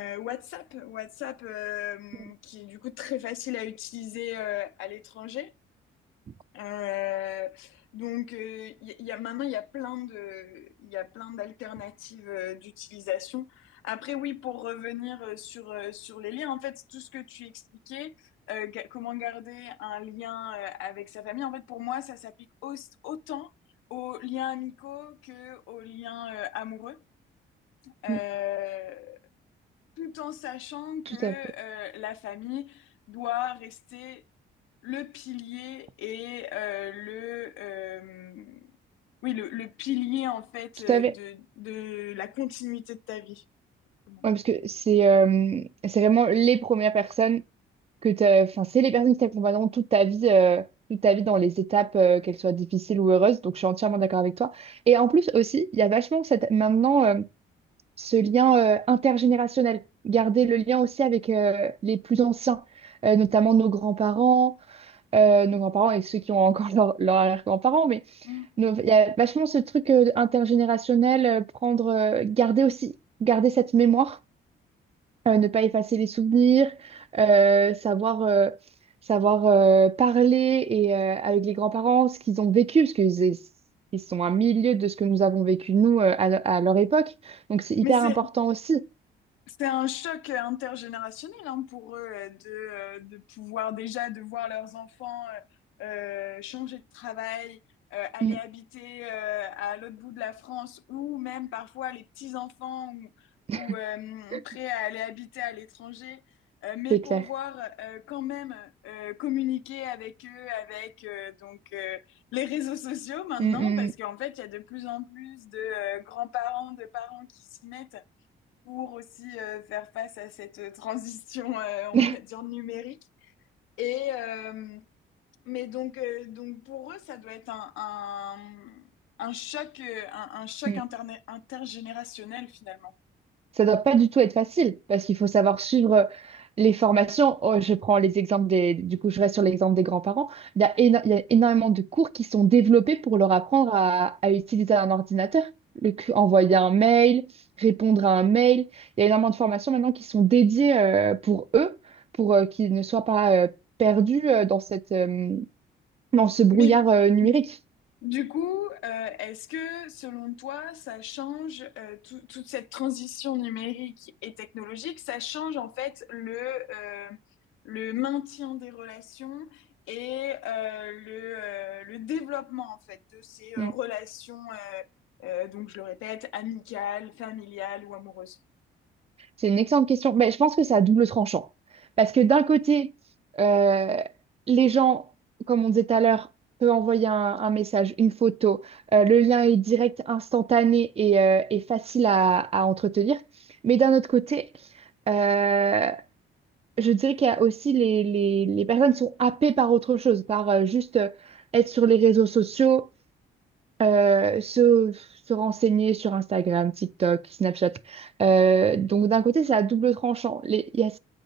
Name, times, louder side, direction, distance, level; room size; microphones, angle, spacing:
voice 1, 0.0-5.5 6.5-18.1 18.5-22.3 22.6-23.5 23.9-27.0 27.8-29.2 30.0-34.2 34.8-38.7 39.2-43.4 44.1-44.3 68.2-68.5 87.8-88.2 89.5-95.5 95.8-97.6 97.9-103.1 103.5-106.2 106.6-112.0 112.3-118.0 118.7-123.0 123.8-124.8 125.5-128.8 129.2-132.9 156.5-156.9 157.2-157.4 158.0-167.2 167.6-174.9 175.2-178.4, left 13 dB, 85° left, 0.4 m, -35 dB
voice 2, 44.2-47.4 48.0-57.3 58.0-64.6 65.1-68.0 68.6-72.9 73.2-74.2 75.3-78.6 79.1-83.4 83.9-88.9 98.2-98.4 103.5-103.7 104.3-104.4 106.9-107.2 113.4-113.9 121.9-122.1 130.7-130.8 133.6-145.5 145.8-147.3 147.6-151.7 152.2-153.5 153.8-155.5 156.1-157.5 173.6-173.7 179.4-181.5 182.0-182.9 183.3-184.1 184.5-185.0 185.5-186.3 186.6-193.2 193.6-194.5 195.1-196.0 196.8-201.1 201.5-202.9 203.8-211.0, right 7 dB, 30° right, 0.4 m, -22 dB
7.7 x 2.7 x 4.9 m
cardioid pair, 90°, 20 cm